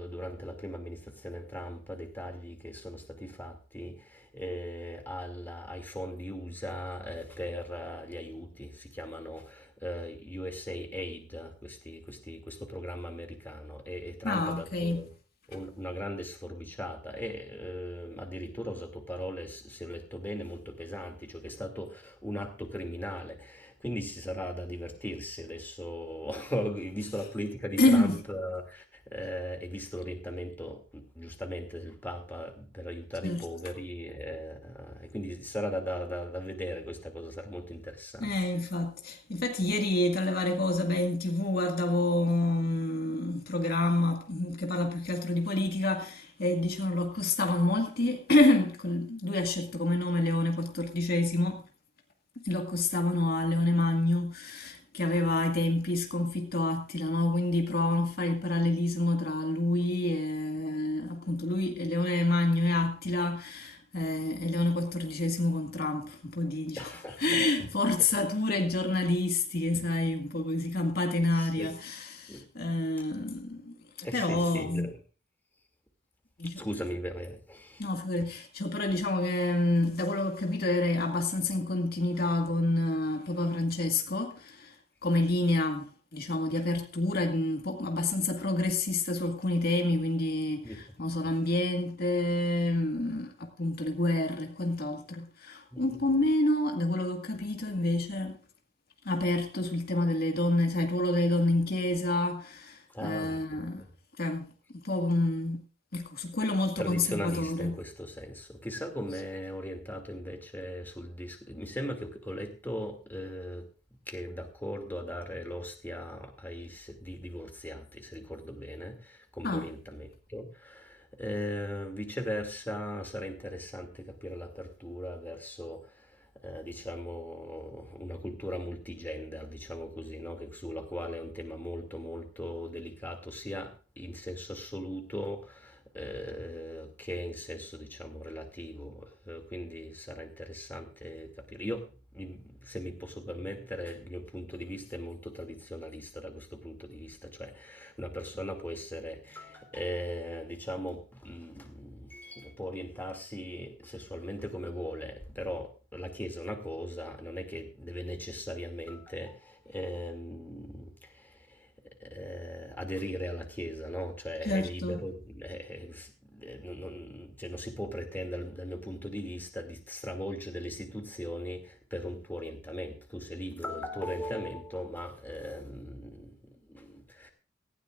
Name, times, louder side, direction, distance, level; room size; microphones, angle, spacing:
voice 1, 0.0-15.1 15.5-38.3 66.8-67.4 71.3-71.7 72.3-72.5 74.0-75.0 76.6-77.9 90.6-90.8 95.7-96.0 102.9-103.4 103.8-103.9 106.8-177.3, equal, 10° left, 2.7 m, -39 dB
voice 2, 14.2-15.0 27.8-28.2 33.2-33.4 38.2-51.6 52.4-66.9 67.2-74.9 76.4-76.6 77.8-84.8 85.0-98.4 99.0-103.8 104.2-104.5 104.8-105.6 105.9-107.8 119.4-119.6 164.4-165.0, left 2 dB, 55° left, 2.0 m, -28 dB
19.0 x 16.5 x 2.6 m
head